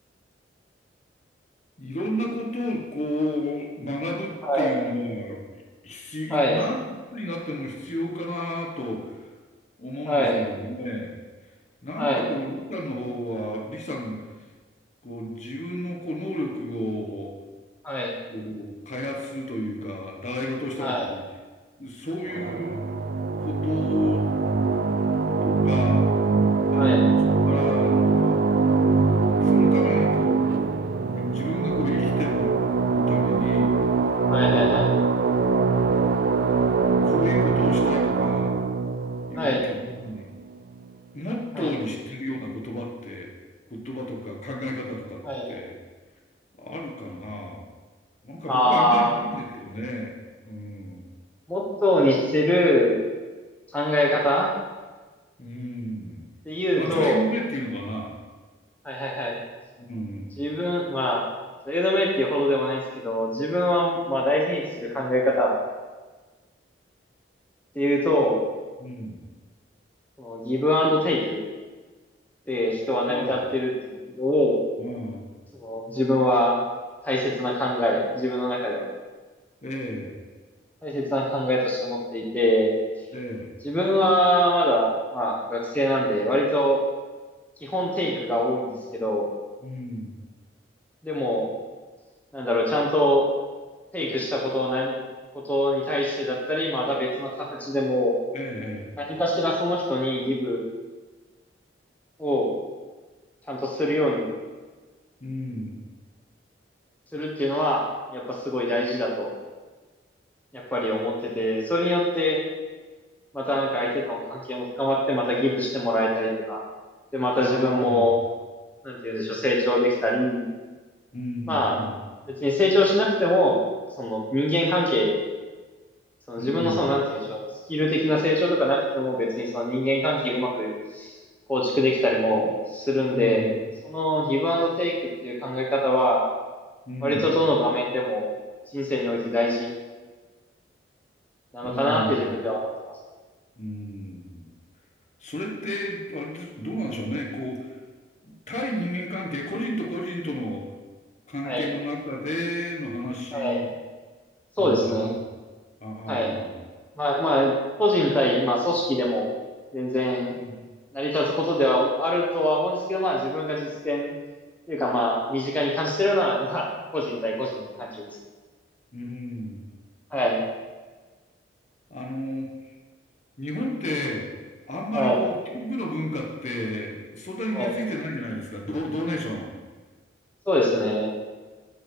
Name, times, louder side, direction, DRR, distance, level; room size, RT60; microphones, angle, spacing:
voice 1, 1.8-6.8 7.1-9.3 9.8-11.1 11.8-14.2 15.0-17.3 18.3-21.2 21.8-22.8 23.4-24.2 25.4-26.1 26.7-26.9 27.5-28.4 29.4-30.4 31.1-32.5 32.9-34.0 34.5-34.8 37.0-38.6 39.3-40.3 41.1-43.3 43.7-45.7 46.5-47.7 48.2-50.1 50.4-51.1 55.4-56.2 56.8-58.1 59.8-60.3 68.8-69.2 73.1-73.4 74.8-75.3 79.6-80.1 83.1-83.5 89.6-90.2 98.3-98.9 105.2-105.8 117.4-118.1 121.1-122.0 126.4-126.8 133.1-133.5 136.9-137.3 141.7-142.1 143.6-144.4 145.2-147.8 148.2-150.6 151.3-153.7 154.6-155.1 155.8-156.6 160.2-160.5 168.9-169.7 171.9-172.5 173.4-174.3 174.7-179.5, equal, 40° left, 1 dB, 1.1 m, -32 dB
voice 2, 4.4-4.8 6.3-6.6 10.1-10.4 12.0-12.2 17.8-18.1 20.8-21.1 26.8-27.0 34.3-34.9 39.3-39.6 41.5-41.7 45.2-45.5 48.5-49.2 51.5-53.0 53.7-54.5 56.5-57.3 58.8-59.4 60.4-61.3 61.7-65.6 67.7-68.4 70.2-71.4 72.5-74.6 75.5-76.6 77.0-78.9 80.8-82.7 83.6-86.8 87.6-89.3 91.0-91.5 92.3-93.3 93.9-94.9 95.3-98.1 99.0-100.6 102.2-102.5 103.5-104.3 107.1-107.8 108.1-109.3 110.5-112.4 113.3-116.6 117.1-118.2 118.8-120.5 121.5-121.8 122.4-123.6 124.0-125.1 126.3-131.1 131.5-133.5 133.8-134.9 135.2-136.3 137.0-138.3 138.7-139.7 141.5-142.9 151.4-151.7 153.3-153.6 154.6-155.1 156.1-156.3 157.0-157.5 157.8-159.3 159.7-160.3 160.9-164.1 164.7-168.1 170.1-170.4 174.9-175.2 177.5-177.7 180.5-181.1, left 1 dB, 10° left, -3 dB, 0.9 m, -24 dB
sound 1, 22.3-40.4, right 4 dB, 55° right, 0.4 m, -22 dB
6.0 x 5.5 x 6.1 m, 1.3 s
head